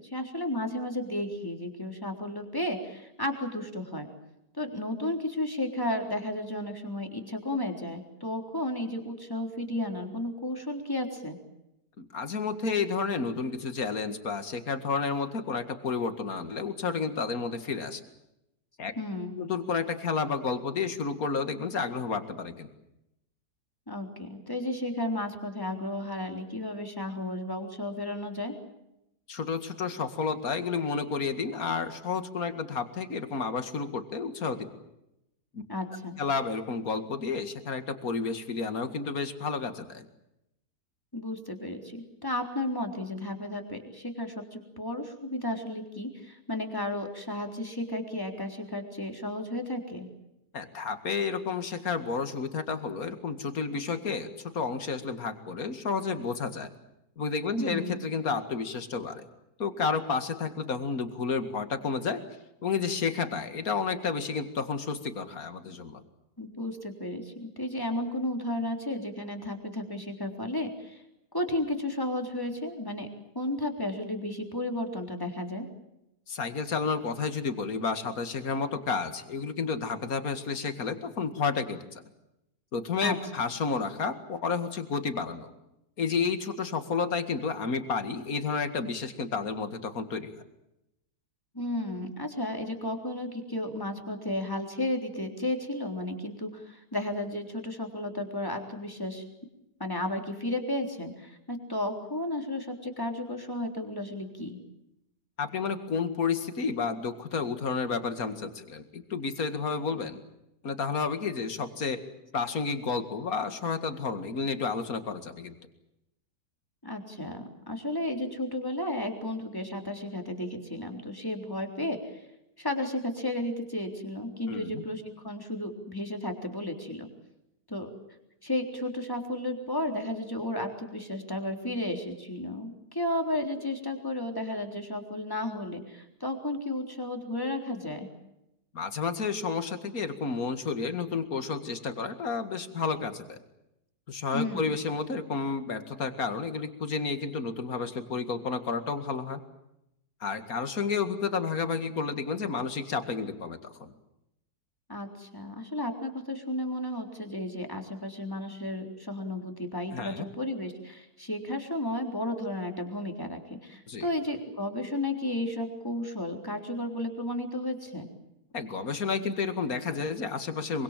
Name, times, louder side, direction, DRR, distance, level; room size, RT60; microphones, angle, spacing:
voice 1, 0.0-4.1 4.5-11.4 19.0-19.4 23.9-28.5 35.7-36.2 41.1-50.1 57.6-58.0 66.4-71.0 71.3-73.1 73.4-75.7 83.0-83.2 91.5-99.2 99.8-104.6 116.8-122.2 122.6-127.1 127.7-127.9 128.4-138.1 144.3-144.7 154.9-168.1, left 1 dB, 15° left, 3 dB, 3.8 m, -33 dB
voice 2, 12.0-18.0 18.8-18.9 19.4-22.7 29.3-34.7 35.5-35.6 36.2-40.1 50.5-56.7 57.2-59.2 59.6-62.2 62.6-66.0 76.3-82.0 82.7-85.5 86.0-90.4 105.4-110.2 110.6-112.0 112.3-115.6 124.5-124.8 138.7-143.4 144.1-149.4 150.2-153.9 159.9-160.3 163.9-164.1 168.5-170.8, left 5 dB, 60° left, 9 dB, 2.4 m, -31 dB
25.5 x 24.5 x 7.5 m, 0.86 s
omnidirectional pair, 1.7 m